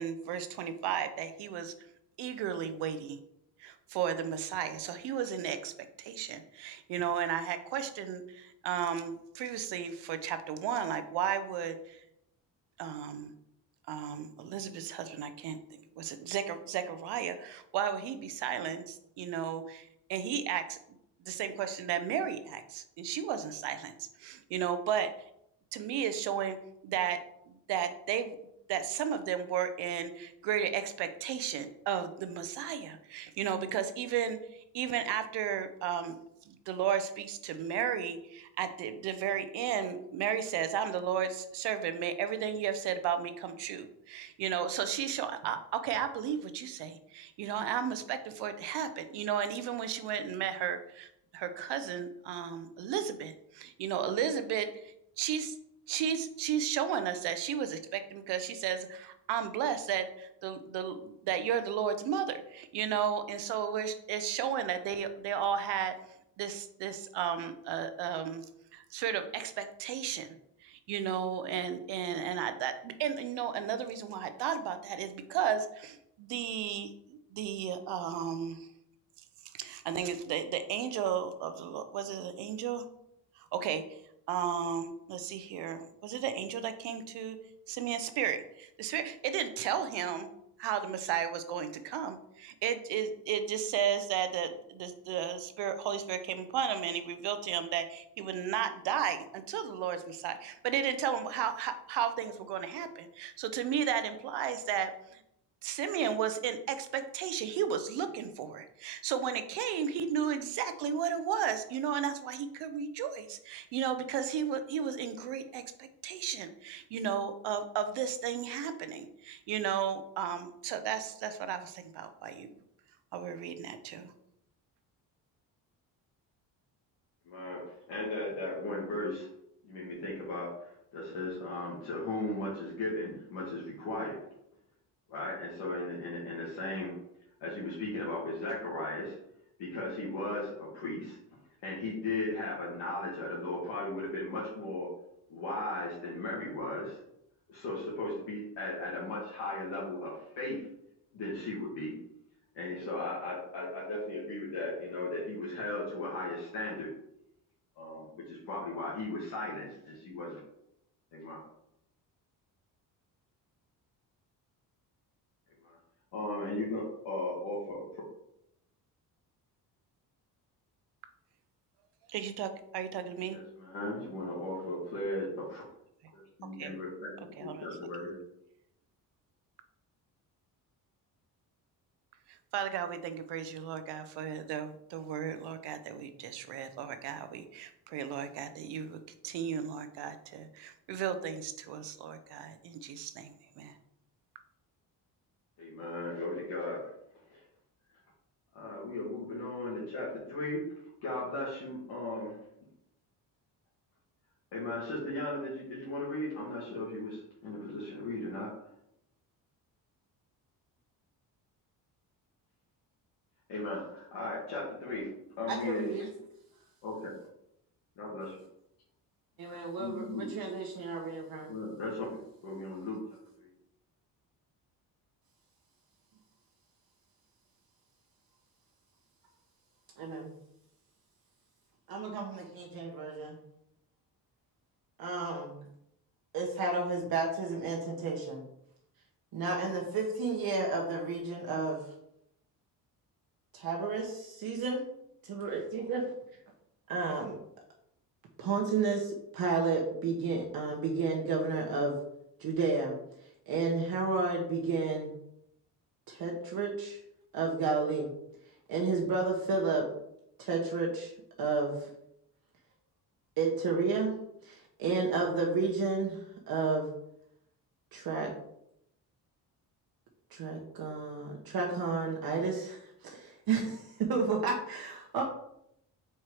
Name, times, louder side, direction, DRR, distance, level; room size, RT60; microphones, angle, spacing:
voice 1, 0.0-1.7 2.2-3.2 3.6-12.0 12.8-13.3 13.9-15.6 16.0-20.8 21.2-25.1 25.7-26.6 26.8-27.2 27.5-28.4 28.7-36.2 36.5-55.6 55.9-65.9 66.4-68.5 68.7-78.7 79.5-82.8 83.4-84.0 84.3-87.4 87.7-90.3 90.6-105.2 105.6-122.5 123.1-124.1 172.1-173.4 176.6-176.7 177.4-177.7 182.3-193.8, right 9 dB, 80° right, 10 dB, 0.8 m, -34 dB
voice 2, 127.3-129.3 129.6-134.2 135.1-136.9 137.4-139.1 139.6-141.2 141.6-144.9 145.3-147.0 147.5-150.7 151.1-151.9 152.5-156.9 157.8-160.4 161.1-161.4 165.6-165.8 166.1-167.9 173.3-175.6 176.1-178.2 195.6-196.8 197.3-197.4 198.5-200.6 201.0-202.3 204.5-208.5 213.5-215.1 215.4-216.2 216.8-217.1 218.0-218.4 219.5-220.3 221.5-223.0 223.4-223.5, left 2 dB, 75° left, -5 dB, 1.9 m, -37 dB
voice 3, 215.5-216.1 219.4-221.6 230.0-230.3 231.9-233.4 235.0-235.6 236.3-238.4 239.3-241.8 243.5-244.8 245.2-246.1 246.9-247.4 248.4-252.0 252.4-253.0 253.5-255.1 256.1-257.0 257.3-258.1 258.7-259.9 260.4-261.1 261.4-261.9 263.4-264.1 264.4-266.2 266.5-266.9 267.9-268.3 270.3-275.2, right 4 dB, 60° right, 0 dB, 1.1 m, -32 dB
4.6 x 4.4 x 4.8 m, 0.77 s
cardioid pair, 90°, 40 cm